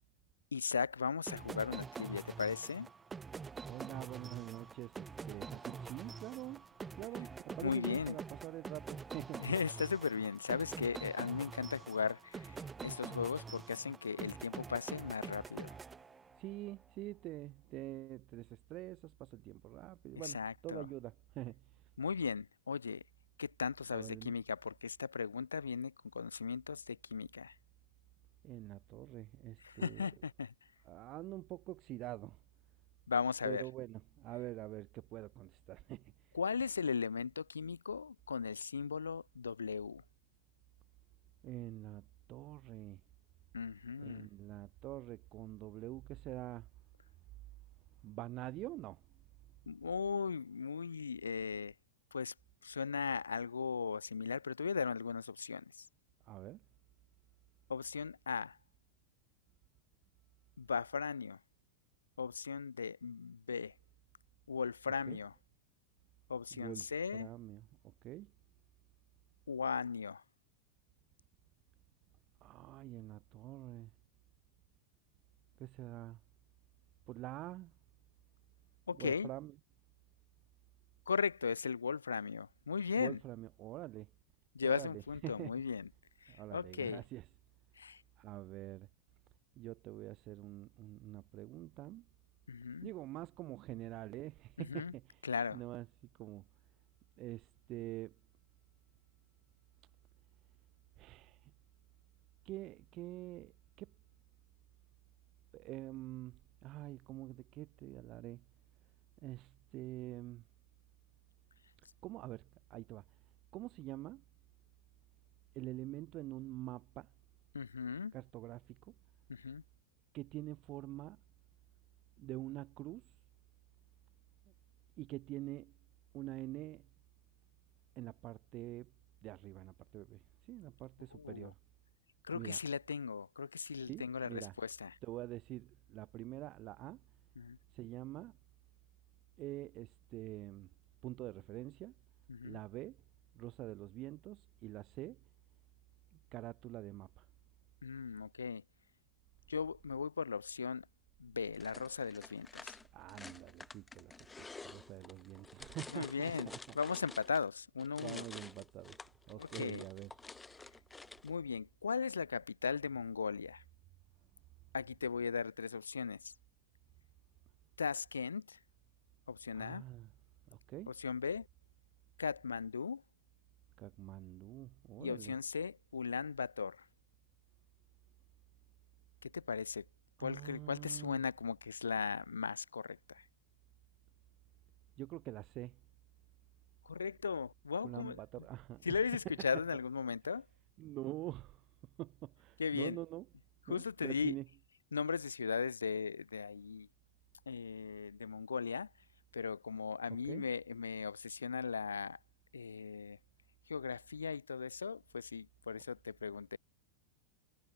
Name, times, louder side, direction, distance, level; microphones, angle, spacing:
voice 1, 0.5-2.9 7.6-8.2 9.4-15.8 20.2-20.9 22.0-23.0 23.4-27.6 29.6-30.5 33.1-33.6 36.3-40.0 43.5-44.3 49.7-51.7 52.1-52.3 52.6-55.9 57.7-58.6 60.6-61.4 62.2-63.7 64.5-65.3 66.3-67.3 69.5-70.2 78.9-79.3 81.1-83.2 84.5-85.9 86.2-87.0 87.8-88.0 92.5-92.9 94.6-94.9 95.2-95.6 117.5-118.1 119.3-119.6 131.1-131.5 132.2-135.0 137.4-137.6 142.3-142.6 147.8-148.6 149.5-150.9 151.2-152.8 155.9-156.5 156.7-158.2 159.4-159.8 161.2-163.6 164.7-166.3 167.8-168.6 169.3-169.8 170.9-171.5 172.2-173.0 175.0-176.9 179.2-179.8 180.2-183.3 186.8-188.2 188.8-190.5 192.6-193.0 193.7-194.3 194.9-196.9 197.5-198.9 199.3-202.2 202.5-203.2 203.7-206.6, left 6 dB, 75° left, 2.4 m, -37 dB
sound 1, 1.3-16.6, right 5 dB, 15° right, 6.2 m, -47 dB
voice 2, 3.4-6.7 7.0-9.5 16.4-21.9 23.9-24.3 28.4-30.1 30.9-32.4 33.4-36.4 41.4-43.0 44.0-46.7 48.0-49.1 56.2-56.6 65.1-65.2 66.5-66.9 67.1-68.3 72.4-73.9 75.6-76.2 77.1-77.7 79.0-79.5 83.0-84.1 84.6-85.5 86.3-87.3 88.2-88.9 89.6-92.1 92.8-95.2 95.5-95.9 96.1-96.5 97.2-98.2 101.0-101.5 102.5-103.9 105.5-108.4 109.2-110.4 112.0-113.2 113.5-114.2 115.5-117.1 118.1-119.0 120.1-121.2 122.2-123.2 125.0-125.7 126.1-126.9 128.0-128.9 129.2-131.6 132.3-132.6 133.8-134.6 135.0-137.0 137.7-138.4 139.4-140.7 141.0-142.0 142.4-143.0 143.3-145.2 146.1-147.3 152.9-156.8 158.0-160.1 169.5-170.1 170.5-170.9 173.8-175.3 180.2-181.2 185.0-185.8 187.8-189.0 190.8-191.7 192.0-193.3 193.7-194.5 200.2-200.5, right 17 dB, 35° right, 5.2 m, -46 dB
sound 2, 151.5-157.5 157.8-161.3, left 3 dB, 10° left, 4.2 m, -51 dB
figure-of-eight pair, 90°, 0 cm